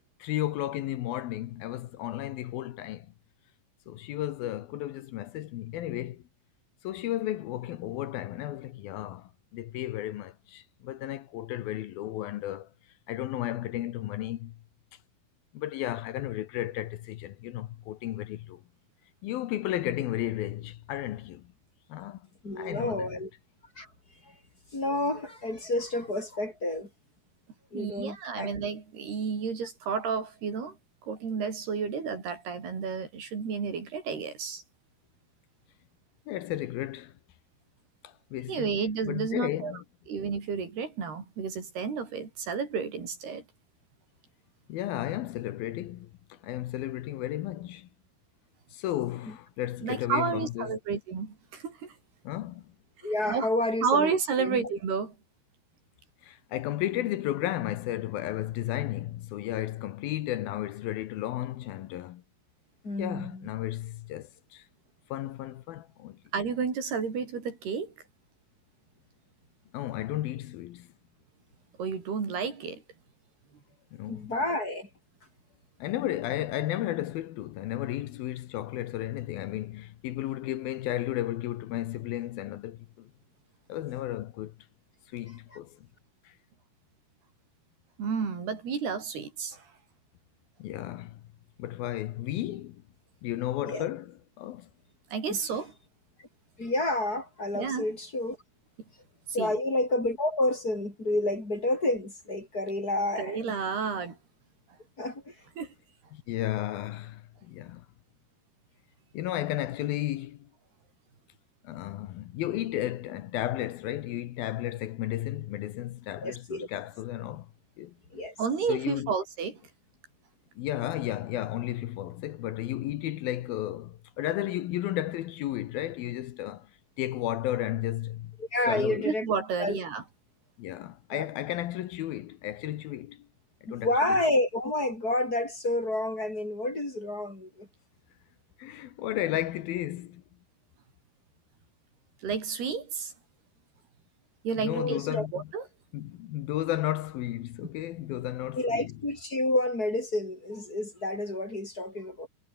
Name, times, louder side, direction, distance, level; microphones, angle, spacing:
voice 1, 0.2-3.1 3.9-6.2 6.8-12.7 13.1-14.6 15.5-18.6 19.2-21.5 21.9-22.2 22.6-23.2 36.3-37.1 38.0-38.7 39.0-39.8 44.7-47.9 48.7-50.8 52.2-52.7 56.2-62.2 63.0-64.7 65.1-66.2 69.7-70.9 73.9-74.3 75.8-83.1 83.7-84.6 85.1-85.8 86.2-86.3 90.6-91.2 91.6-92.8 93.2-94.7 106.1-107.9 109.1-110.5 111.6-117.5 117.8-117.9 118.7-119.1 120.6-126.7 127.0-128.4 128.7-129.1 130.6-133.3 133.7-134.2 138.6-140.2 144.6-145.5 145.9-148.9, left 14 dB, 75° left, 2.8 m, -33 dB
voice 2, 22.4-23.3 23.8-23.9 24.3-24.4 24.7-26.9 27.7-28.5 53.0-54.6 62.8-63.5 74.1-74.9 93.6-93.9 95.3-95.4 96.6-98.4 99.3-103.5 105.0-105.3 116.2-116.7 118.1-118.3 128.5-129.2 129.6-129.8 131.1-131.2 133.7-137.7 144.6-145.3 148.6-152.3, left 1 dB, 20° left, 6.7 m, -29 dB
voice 3, 27.7-30.8 31.1-34.6 38.5-39.7 40.1-43.4 49.8-52.0 53.3-53.5 53.8-55.2 66.3-67.9 71.8-72.8 88.0-89.7 95.1-95.7 97.6-97.9 99.4-99.5 103.2-104.2 105.6-105.7 118.4-119.6 129.0-130.0 142.2-143.1 144.4-145.0 145.3-145.7, right 6 dB, 85° right, 7.2 m, -31 dB
omnidirectional pair, 4.5 m